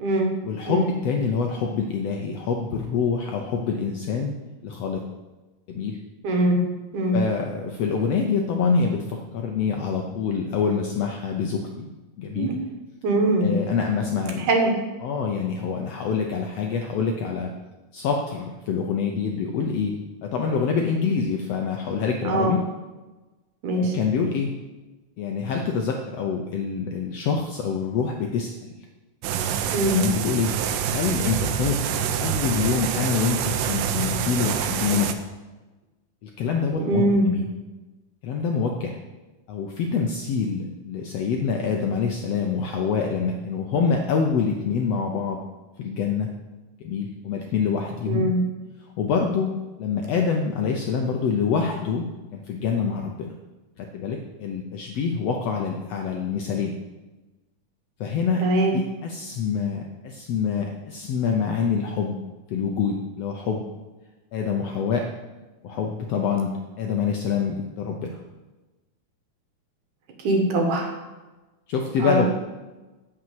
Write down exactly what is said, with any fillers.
إمم. والحُب التاني اللي هو الحُب الإلهي، حُب الروح أو حُب الإنسان لخالقه، جميل؟ اهم، اهم. ففي الأغنية ديّة طبعًا هي بتفكّرني على طول أول ما أسمعها بزوجتي، جميل؟ إمم، آآ أنا أمّا أسمع ال حلو. آه، يعني هو أنا هاقول لِك على حاجة، هاقول لِك على سَطر في الأغنية ديّة بيقول إيه، طبعًا الأغنية بالإنجليزي، فأنا هاقولها لِك بالعربي. آه، ماشي. كان بيقول إيه، يعني هل تتذكّر أو ال الشخص أو الروح بتسأل، إمم. كانت بتقول إيه، هل أنت فاكر أول يوم أنا وأنت كنا فيه لوحدينا؟ الكلام دوّة موجّه إمم. لمين؟ الكلام ده موجّه أو في تمثيل لسيدنا آدم عليه السلام وحواء لمّا كانوا هُم أول اتنين مع بعض في الجنة، جميل؟ هُم الاتنين لوحديهم، إمم. وبرضه لمّا آدم عليه السلام برضه لوحده كان في الجنة مع ربنا، خدتِ بالِك؟ التشبيه وقع على ال على المثالين. فهنا تمام. دي أسمى، أسمى، أسمى معاني الحُب في الوجود، اللي هو حُب آدم وحواء، وحُب طبعًا آدم عليه السلام لربنا. أكيد طبعًا. شُفتِ بقى؟ آه.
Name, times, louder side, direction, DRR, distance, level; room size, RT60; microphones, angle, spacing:
voice 1, 0.4-4.3 4.6-5.0 5.7-6.0 7.1-11.9 12.2-12.5 13.4-14.4 15.0-17.5 17.9-22.6 23.7-24.5 25.2-28.7 29.9-30.5 30.9-35.1 36.2-37.5 38.2-39.0 39.5-45.4 45.8-46.3 46.8-48.3 48.8-52.1 52.3-53.3 53.8-56.7 58.0-58.4 58.7-62.2 62.5-63.7 64.3-65.1 65.6-66.5 66.8-68.2 71.7-72.3, left 5 dB, 75° left, 2 dB, 1.5 m, -26 dB
voice 2, 6.2-6.6 6.9-7.2 12.4-12.6 13.0-13.5 14.4-14.7 22.2-22.6 23.6-23.9 29.7-30.0 36.8-37.3 48.1-48.4 58.4-58.7 70.2-70.9 72.0-72.2, right 1 dB, 70° right, 2 dB, 2.8 m, -22 dB
sound 1, 29.2-35.1, right 8 dB, 90° right, 2.3 m, -26 dB
8.7 x 6.0 x 7.7 m, 1.2 s
omnidirectional pair, 3.7 m